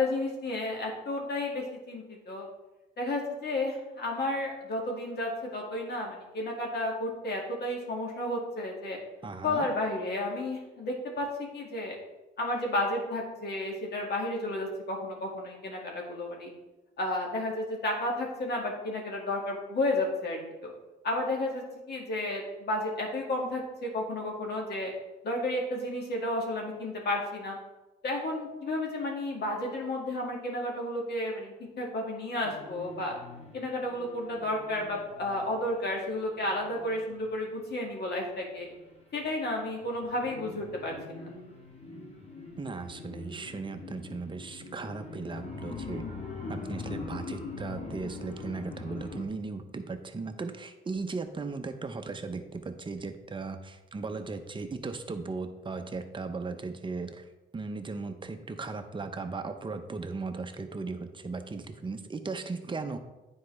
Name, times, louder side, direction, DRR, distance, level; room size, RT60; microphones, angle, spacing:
voice 1, 0.0-2.5 3.0-9.0 9.4-11.3 11.5-12.0 12.4-16.5 17.0-20.7 21.0-24.9 25.2-27.6 28.0-33.1 33.5-38.7 39.1-41.3, left 1 dB, 55° left, 0 dB, 2.0 m, -32 dB
voice 2, 9.2-9.7 42.6-46.1 46.5-57.3 57.5-63.0, right 4 dB, 25° right, 7 dB, 0.7 m, -37 dB
sound 1, 32.4-39.4 39.7-49.3, left 4 dB, 30° left, 1.4 m, -43 dB
9.4 x 4.6 x 3.2 m, 1.0 s
cardioid pair, 90°, 20 cm